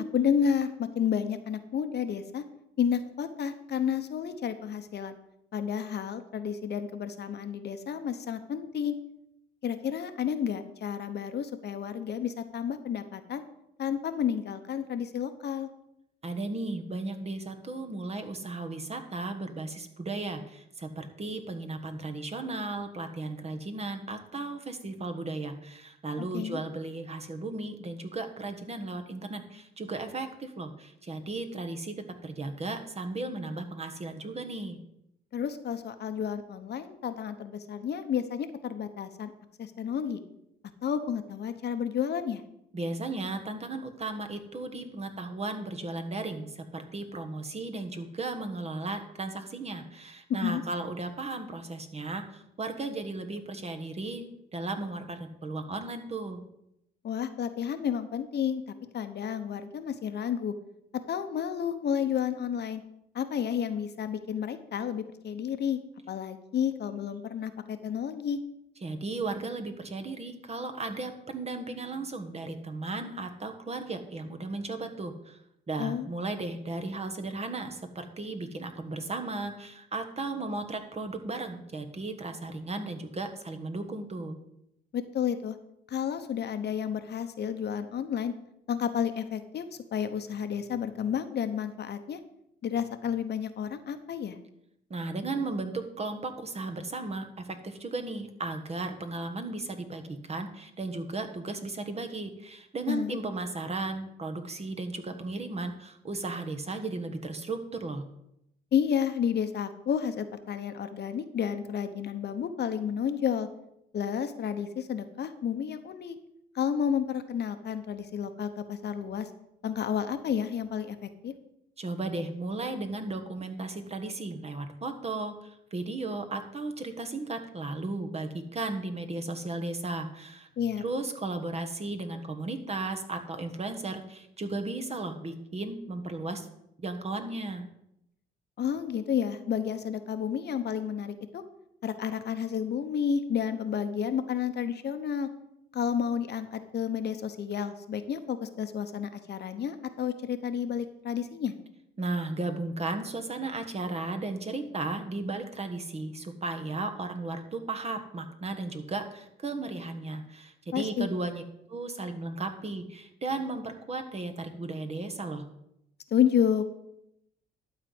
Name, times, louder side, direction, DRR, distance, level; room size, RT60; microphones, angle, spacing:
voice 1, 0.0-2.4 2.8-5.2 5.5-9.0 9.6-13.4 13.8-15.7 26.3-26.6 35.3-39.3 39.6-40.2 40.8-42.4 50.4-50.6 57.0-58.6 58.9-60.5 61.1-62.8 63.1-65.8 66.1-68.4 75.8-76.1 84.9-85.6 85.9-88.3 88.7-92.2 92.6-94.4 102.9-103.2 108.7-113.5 113.9-116.2 116.5-119.3 119.6-121.3 130.6-130.8 138.6-141.4 141.8-145.3 145.7-151.5 160.7-161.1 166.1-166.6, left 8 dB, 55° left, 9 dB, 0.9 m, -31 dB
voice 2, 16.2-34.8 42.7-54.3 54.5-56.4 68.8-75.4 75.7-84.4 94.9-108.0 121.8-130.5 130.8-136.5 136.8-137.7 152.0-161.4 161.7-165.5, right 2 dB, 30° right, 6 dB, 1.4 m, -35 dB
12.0 x 4.1 x 7.8 m, 0.79 s
cardioid pair, 90°, 20 cm